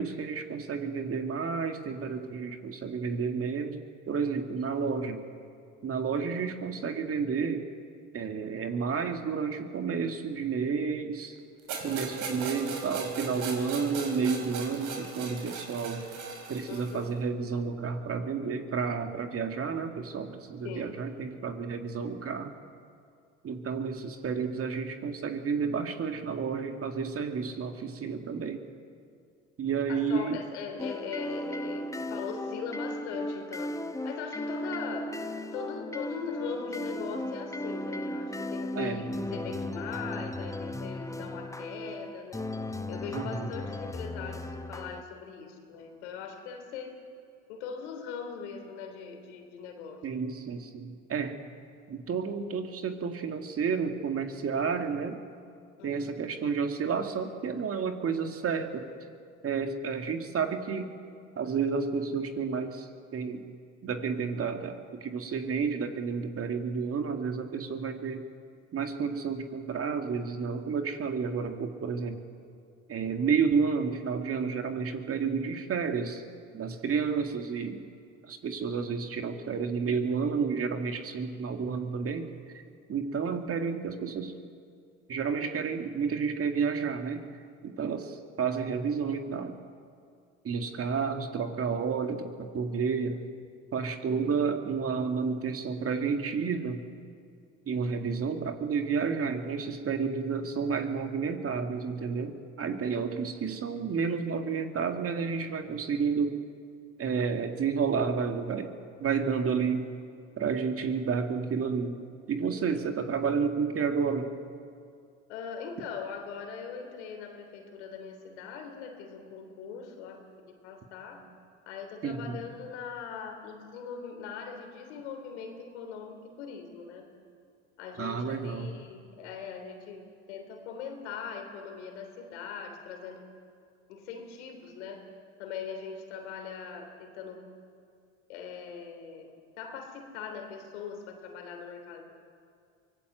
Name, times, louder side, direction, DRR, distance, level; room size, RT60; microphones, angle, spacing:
voice 1, 0.0-5.2 5.8-7.7 8.1-11.4 11.8-16.1 16.5-22.5 23.4-28.6 29.6-30.4 38.8-39.1 43.1-43.5 50.0-51.4 51.9-55.2 55.8-58.9 59.4-60.9 61.4-63.5 63.8-68.3 68.7-72.2 72.9-76.2 76.5-77.8 78.3-82.6 82.9-84.3 85.1-87.3 87.6-89.6 90.4-93.3 93.7-96.9 97.7-106.4 107.0-108.7 109.0-110.0 110.4-112.0 112.3-114.3 122.0-122.4 128.0-128.7, right 5 dB, 40° right, 6 dB, 2.3 m, -31 dB
sound 1, 11.7-17.0, right 4 dB, 60° right, 4.3 m, -38 dB
voice 2, 16.7-17.0 20.6-20.9 29.9-33.8 34.0-35.2 35.5-42.5 42.9-46.9 47.5-50.0 55.8-56.1 94.1-94.4 102.7-103.1 115.3-120.2 120.6-121.3 121.7-127.1 127.8-133.2 133.9-135.0 135.4-137.4 138.3-139.3 139.6-142.0, left 6 dB, 85° left, 4 dB, 3.6 m, -40 dB
sound 2, 30.8-45.0, left 1 dB, 10° left, 1.1 m, -36 dB
24.0 x 18.5 x 8.0 m, 2.3 s
supercardioid pair, 80°, 34 cm